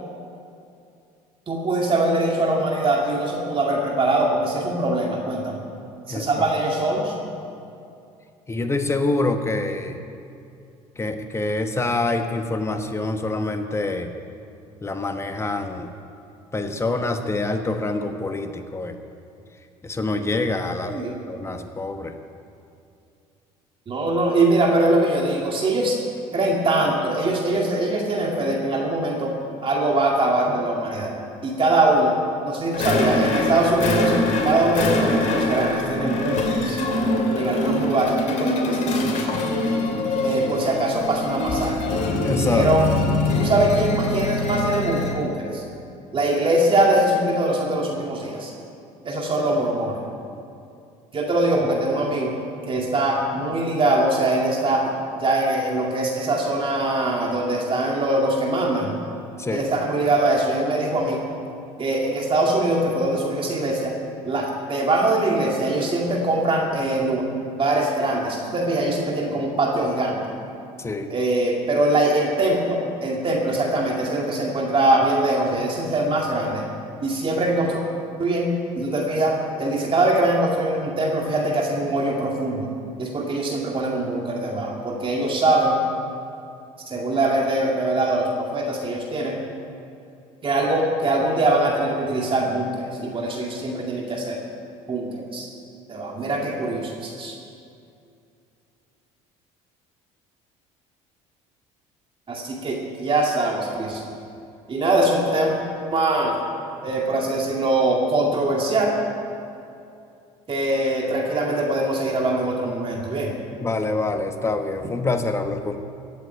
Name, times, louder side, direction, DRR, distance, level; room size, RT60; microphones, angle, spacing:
voice 1, 1.5-5.6 6.1-7.1 20.9-21.2 23.9-26.0 26.3-29.3 29.6-31.2 31.4-32.2 32.4-34.1 34.4-36.8 37.4-39.3 40.2-42.0 42.4-42.9 43.4-45.6 46.1-48.5 49.0-50.0 51.1-52.4 52.7-54.9 55.2-58.9 59.5-61.2 61.8-63.9 64.3-67.2 67.6-70.2 71.1-76.6 77.0-77.8 78.2-78.5 78.8-82.7 83.0-85.8 86.9-89.4 90.4-94.4 94.9-95.5 95.9-97.4 102.3-104.0 104.7-105.5 105.9-106.4 106.8-109.0 110.5-113.3, right 2 dB, 35° right, -1 dB, 2.3 m, -22 dB
voice 2, 8.5-10.0 11.0-14.1 14.8-15.9 16.5-19.0 19.8-20.9 21.3-22.1 42.2-42.7 59.4-59.6 70.8-71.1 113.6-115.8, left 2 dB, 15° left, 6 dB, 1.3 m, -25 dB
sound 1, 32.7-45.3, left 2 dB, 55° left, 2.8 m, -24 dB
15.5 x 8.2 x 9.1 m, 2.5 s
hypercardioid pair, 75°, 16 cm